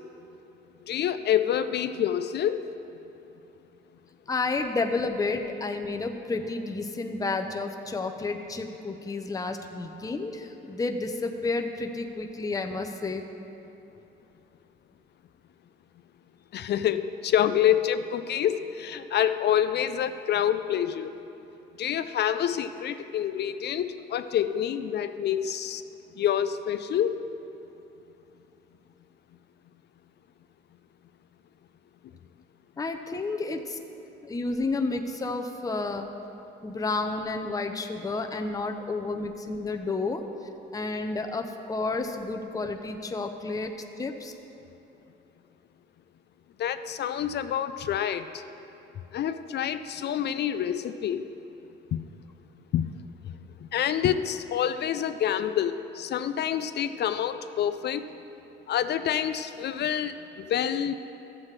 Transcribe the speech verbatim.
Do you ever bake yourself? I double a bit. I made a pretty decent batch of chocolate chip cookies last weekend. They disappeared pretty quickly, I must say. Chocolate chip cookies are always a crowd pleasure. Do you have a secret ingredient or technique that makes yours special? I think it's using a mix of uh, brown and white sugar and not over mixing the dough. And of course, good quality chocolate chips. That sounds about right. I have tried so many recipes and it's always a gamble. Sometimes they come out perfect, other times we will well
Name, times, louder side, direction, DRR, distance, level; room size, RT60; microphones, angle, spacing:
voice 1, 0.9-2.6 16.5-21.1 21.8-25.8 26.2-27.2 46.6-48.4 49.1-51.3 51.9-52.0 52.7-52.9 53.7-58.0 58.7-60.9, left 10 dB, 60° left, 11 dB, 0.4 m, -27 dB
voice 2, 4.3-13.2 32.8-33.8 34.2-36.1 36.6-40.2 40.7-43.7 44.0-44.3, left 3 dB, 15° left, 4 dB, 0.6 m, -31 dB
14.0 x 7.4 x 3.2 m, 2.9 s
cardioid pair, 90°, 20 cm